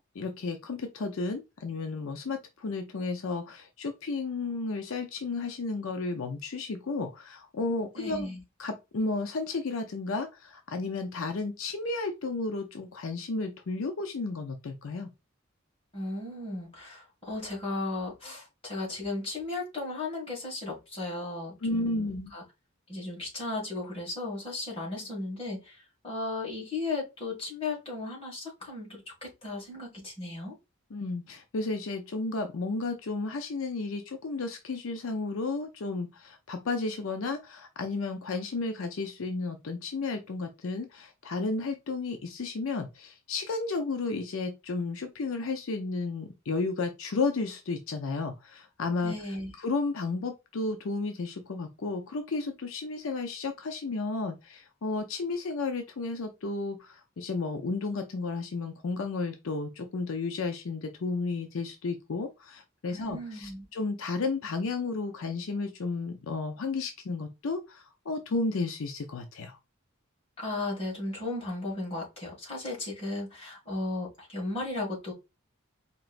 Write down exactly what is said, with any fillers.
이렇게 컴퓨터든 아니면은 뭐 스마트폰을 통해서 쇼핑을 서칭하시는 거를 멈추시고 어 그냥 네. 갑 뭐 산책이라든가 아니면 다른 취미 활동으로 좀 관심을 돌려보시는 건 어떨까요? 어. 어 제가 제가 지금 취미 활동을 하는 게 사실 없어요. 좀 음. 뭔가 이제 좀 귀찮아지고 그래서 사실 안 했었는데 어 이 기회에 또 '취미 활동을 하나 시작하면 또 좋겠다.' 생각이 드네요. 음. 그래서 이제 좀가 뭔가 좀 하시는 일이 쪼끔 더 스케줄상으로 좀 바빠지시거나 아니면 관심을 가질 수 있는 어떤 취미 활동 같은 다른 활동이 있으시면 시간적으로 이제 좀 쇼핑을 할 수 있는 여유가 줄어들 수도 있잖아요. 아마 네. 그런 방법도 도움이 되실 것 같고 그렇게 해서 또 취미 생활 시작하시면 어 취미 생활을 통해서 또 이제 뭐 운동 같은 걸 하시면 건강을 또 쪼끔 더 유지하시는 데 도움이 될 수도 있고 그래서 음. 좀 다른 방향으로 관심을 좀 어 환기시키는 것도 어 도움될 수 있을 것 같아요. 아 네. 좀 좋은 방법인 것 같아요. 사실 지금 어 연말이라고 또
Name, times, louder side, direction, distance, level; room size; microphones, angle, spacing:
voice 1, 0.1-8.3 8.6-15.1 21.6-22.3 30.9-69.6, left 3 dB, 75° left, 0.5 m, -33 dB
voice 2, 8.0-8.4 15.9-22.4 22.9-30.6 49.0-49.5 62.9-63.7 70.4-75.1, left 2 dB, 30° left, 1.9 m, -35 dB
4.5 x 2.9 x 2.4 m
head